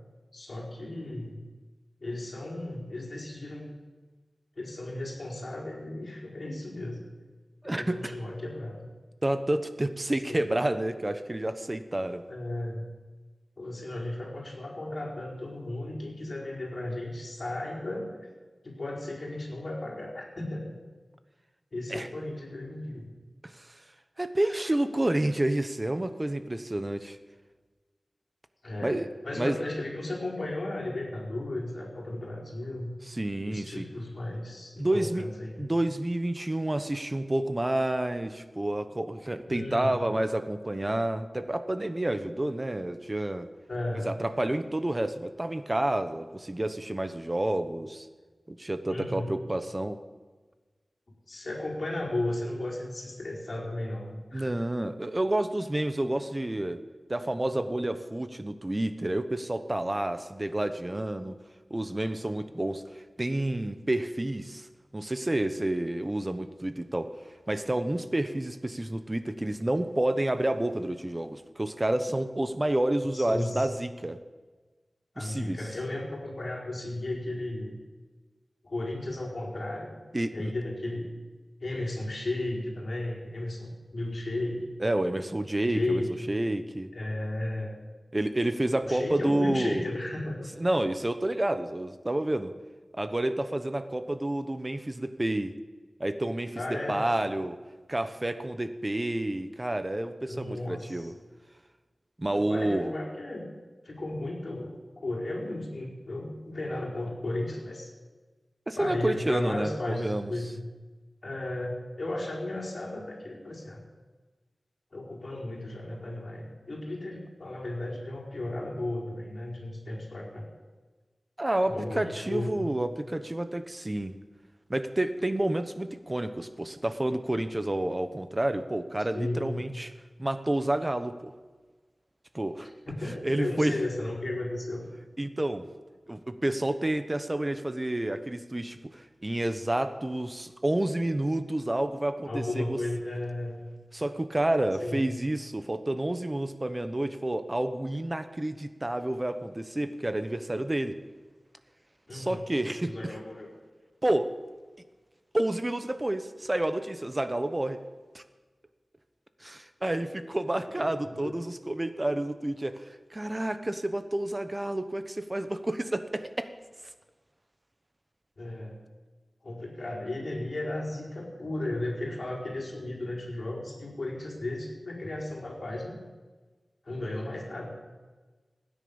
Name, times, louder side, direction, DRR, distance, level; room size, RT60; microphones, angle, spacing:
voice 1, 0.3-1.4 2.0-3.7 4.6-7.0 7.6-8.8 10.3-10.4 12.3-12.9 13.6-18.1 18.6-20.8 21.7-23.1 28.6-32.9 33.5-35.6 39.4-40.0 42.1-42.2 43.7-44.2 48.9-49.3 51.3-54.6 73.1-73.7 75.1-77.7 78.6-80.0 80.3-81.1 81.6-84.6 85.6-86.3 86.9-87.8 88.8-90.5 96.6-97.0 100.3-101.1 102.3-103.5 103.8-104.7 105.0-107.9 108.7-110.6 111.2-113.8 114.9-120.5 121.6-122.6 129.1-129.6 132.9-134.8 142.3-143.6 144.8-145.1 152.1-152.4 152.8-153.5 160.8-161.3 168.4-168.8 169.4-176.0 176.8-177.7, left 1 dB, 65° left, -3 dB, 4.8 m, -34 dB
voice 2, 7.6-8.1 9.2-12.2 21.9-22.1 23.5-23.8 24.2-27.2 28.8-29.1 29.3-29.6 33.1-33.9 34.8-35.2 35.6-43.5 43.9-48.1 48.5-50.0 54.3-56.8 57.1-61.3 61.7-64.7 64.9-67.1 67.5-74.2 75.2-75.6 80.1-80.5 84.8-86.0 86.3-86.9 88.1-89.9 90.6-92.5 92.9-95.5 96.0-97.6 97.9-101.1 102.2-102.9 108.7-110.3 121.4-124.1 124.7-129.9 130.2-131.3 132.3-132.7 133.1-133.8 135.2-135.7 136.1-142.8 143.9-151.0 152.1-153.2 154.0-154.3 155.3-157.8 158.1-158.2 159.4-166.5, right 1 dB, 30° right, 10 dB, 1.1 m, -29 dB
16.5 x 10.0 x 7.1 m, 1.3 s
wide cardioid pair, 55°, 0 cm